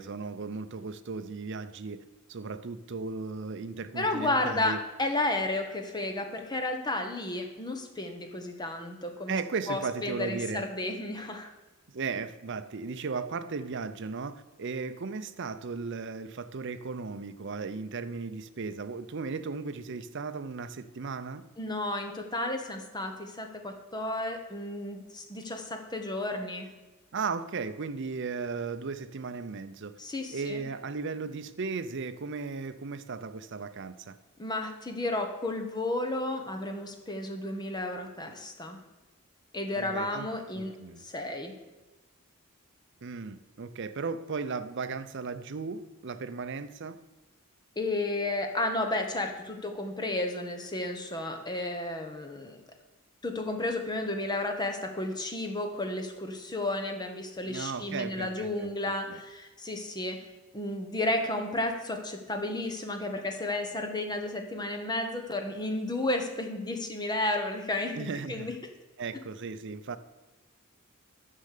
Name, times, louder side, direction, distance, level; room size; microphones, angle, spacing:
voice 1, 0.0-2.0 2.3-4.8 9.3-10.6 11.9-21.5 27.1-29.9 30.3-34.2 39.8-40.3 40.5-41.0 43.0-47.0 57.4-59.2 67.9-68.5 69.0-70.0, right 4 dB, 55° right, 0.6 m, -36 dB
voice 2, 4.0-9.4 9.7-11.5 21.6-26.7 30.0-30.6 34.4-38.8 39.5-40.7 41.0-41.5 47.8-52.6 53.2-60.2 60.5-68.5, left 2 dB, 20° left, 1.1 m, -32 dB
9.9 x 6.5 x 6.6 m
head